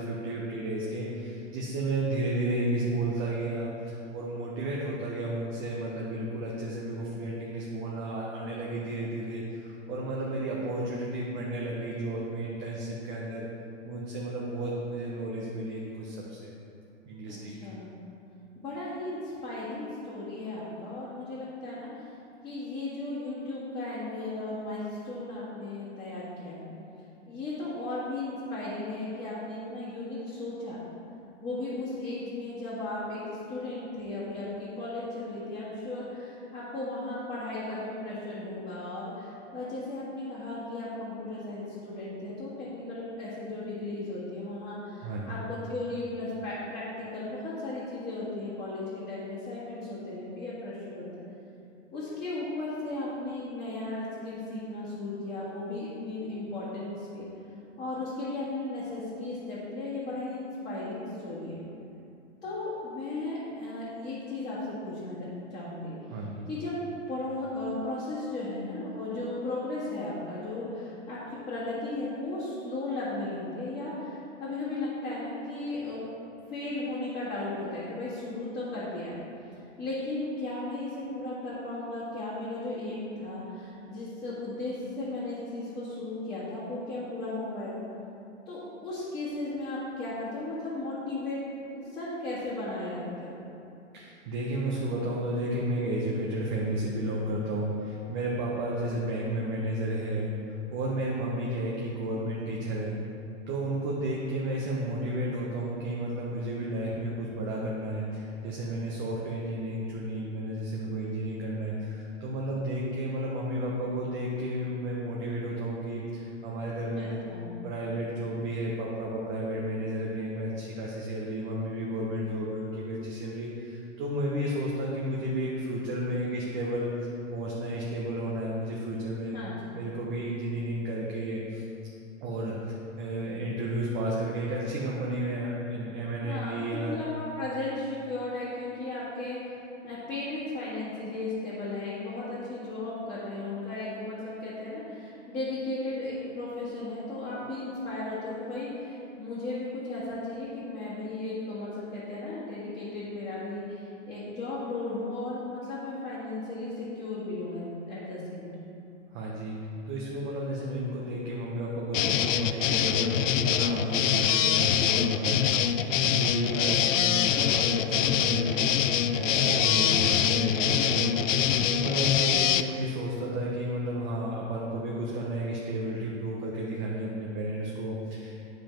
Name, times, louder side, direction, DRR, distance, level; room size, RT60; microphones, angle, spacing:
voice 1, 0.0-13.5 13.8-16.5 17.0-17.5 45.0-45.4 66.1-66.5 93.9-100.3 100.7-102.9 103.5-117.2 117.6-129.3 129.7-131.6 132.2-137.0 159.1-159.6 159.9-171.3 171.7-178.4, right 1 dB, 30° right, -4 dB, 1.0 m, -32 dB
voice 2, 17.3-17.9 18.6-22.1 22.4-26.7 27.3-30.8 31.4-51.1 51.9-57.3 57.8-61.6 62.4-66.2 66.5-66.7 67.1-71.2 71.5-76.1 76.5-79.2 79.5-87.8 88.5-91.4 91.7-93.3 117.0-117.5 129.3-129.8 136.2-158.5, left 2 dB, 15° left, -12 dB, 1.9 m, -35 dB
sound 1, 161.9-172.6, left 10 dB, 75° left, 0.5 m, -24 dB
9.9 x 5.2 x 4.5 m, 2.8 s
hypercardioid pair, 145°, 37 cm